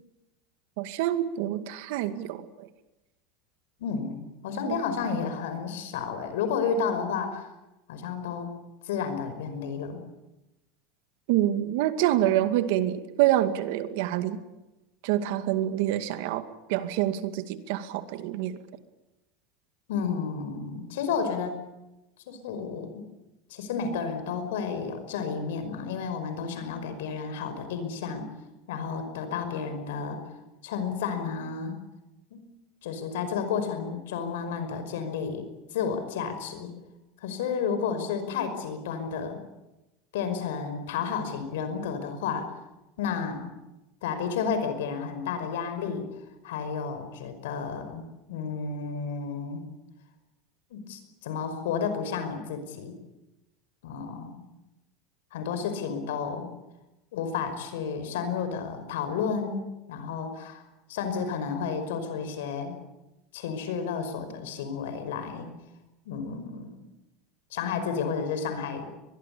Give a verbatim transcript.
好像不太有诶。嗯，我身边好像也很少诶，如果遇到的话，好像都自然的远离了。嗯，那这样的人会给你，会让你觉得有压力，就是他很努力的想要表现出自己比较好的一面的。嗯，其实我觉得就是，其实每个人都会有这一面嘛，因为我们都想要给别人好的印象，然后得到别人的称赞啊，就是在这个过程中慢慢的建立自我价值。可是如果是太极端的，变成讨好型人格的话，那对啊，的确会给别人很大的压力，还有觉得嗯。怎么活得不像你自己，嗯，很多事情都无法去深入的讨论，然后甚至可能会做出一些情绪勒索的行为来，嗯，伤害自己或者是伤害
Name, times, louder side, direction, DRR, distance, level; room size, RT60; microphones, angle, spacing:
voice 1, 0.8-2.7 4.7-4.8 11.3-14.4 15.0-16.4 16.7-18.6, right 13 dB, 70° right, 10 dB, 2.2 m, -26 dB
voice 2, 3.8-7.5 7.9-8.5 8.8-10.0 19.9-21.6 22.3-22.9 23.5-28.3 28.7-30.2 30.6-31.7 32.3-32.4 32.8-35.4 35.7-36.7 37.2-39.4 40.1-42.5 43.0-43.5 44.0-46.1 46.4-49.6 50.7-52.9 53.8-54.4 55.3-56.5 57.1-60.6 60.9-62.8 63.3-65.5 66.1-66.8 67.5-68.9, left 6 dB, 85° left, 9 dB, 5.4 m, -31 dB
23.0 x 21.0 x 8.6 m, 0.99 s
supercardioid pair, 135°, 0 cm